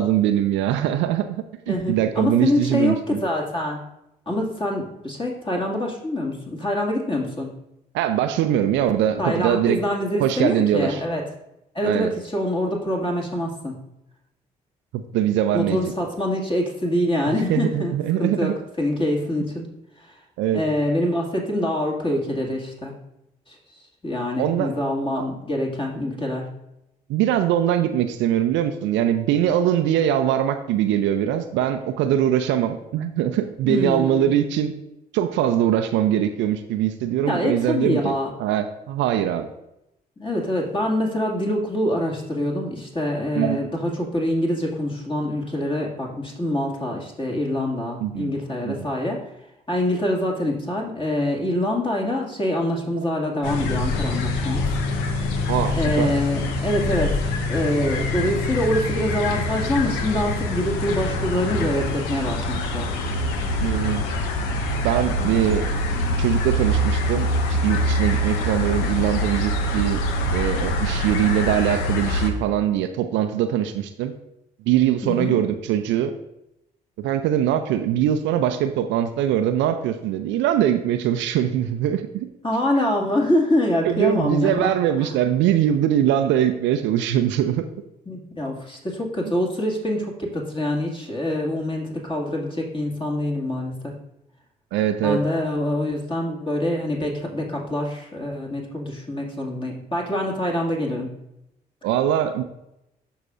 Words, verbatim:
lazım benim ya. Hı Bir hı. dakika Ama bunu hiç senin şey yok ki düşünmemiştim. zaten. Ama sen şey Tayland'a başvurmuyor musun? Tayland'a gitmiyor musun? Ha, başvurmuyorum ya, orada kapıda Tayland direkt bizden vize hoş istemiyor geldin ki. diyorlar. Evet. Evet evet, Aynen. hiç onun orada problem yaşamazsın. Kapıda vize var Motoru neyse ki. satman hiç eksi değil yani. Sıkıntı yok senin case'in için. Evet. Ee, benim bahsettiğim daha Avrupa ülkeleri işte. Yani vize Ondan alman gereken ülkeler. biraz da ondan gitmek istemiyorum, biliyor musun? Yani beni alın diye yalvarmak gibi geliyor biraz. Ben o kadar uğraşamam. Beni almaları Hmm. için çok fazla uğraşmam gerekiyormuş gibi Ya hissediyorum. O e yüzden tabii diyorum ki ya. ha, hayır abi. Evet evet, ben mesela dil okulu araştırıyordum işte, Hı hı. e, daha çok böyle İngilizce konuşulan ülkelere bakmıştım, Malta işte, Hı İrlanda, hı. İngiltere Hı hı. vesaire. Yani İngiltere zaten iptal. E, İrlanda'yla şey anlaşmamız hala devam ediyor, Ankara anlaşmamız. Aa, E, süper. evet evet. E, dolayısıyla orası biraz avantajlı ama şimdi artık dil okulu başvurularını da reddetmeye başlamışlar. Hmm. Ben bir çocukla tanışmıştım. İşte yurt dışına gitmek planlıyorum. İrlanda vizesi ve o iş yeriyle de alakalı bir şey falan diye. Toplantıda tanışmıştım. Bir yıl Hı sonra hı. gördüm çocuğu. Kanka dedim, ne yapıyorsun? Bir yıl sonra başka bir toplantıda gördüm. Ne yapıyorsun dedi. İrlanda'ya gitmeye çalışıyorum dedi. Hala mı? Ya Çünkü kıyamam vize ya. vermemişler. Bir yıldır İrlanda'ya gitmeye çalışıyordu. Ya işte çok kötü. O süreç beni çok yıpratır yani. Hiç e, o mentali kaldırabilecek bir insan değilim maalesef. Evet Ben de evet. e, o yüzden böyle hani back, backup'lar e, mecbur düşünmek zorundayım. Belki ben de Tayland'a gelirim. Valla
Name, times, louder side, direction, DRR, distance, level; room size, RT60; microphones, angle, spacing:
voice 1, 0.0-3.2 7.9-9.8 10.2-11.0 11.8-12.1 14.9-15.8 17.5-18.5 20.4-20.6 24.4-24.7 25.2-25.3 27.1-34.7 35.1-38.1 38.4-39.5 43.3-43.6 48.0-48.3 48.6-48.9 55.5-56.1 63.6-64.0 64.8-65.7 66.2-70.0 70.3-74.1 74.7-76.1 77.0-82.3 83.8-87.7 94.7-95.2 101.8-102.4, right 11 dB, 65° right, 8 dB, 0.5 m, -22 dB
voice 2, 1.7-3.8 4.3-7.5 9.2-11.2 11.7-13.8 15.5-19.7 20.5-23.0 23.5-23.6 24.0-26.5 33.7-34.3 37.3-38.3 40.2-49.2 49.7-54.7 55.7-57.2 57.5-62.9 65.2-65.4 75.0-75.4 82.4-84.7 88.1-93.9 95.0-101.1, left 1 dB, 25° left, -1 dB, 2.1 m, -25 dB
Near Esbjerg, 53.4-72.3, left 1 dB, 70° left, 0.8 m, -24 dB
12.5 x 4.7 x 2.5 m, 0.85 s
figure-of-eight pair, 40°, 21 cm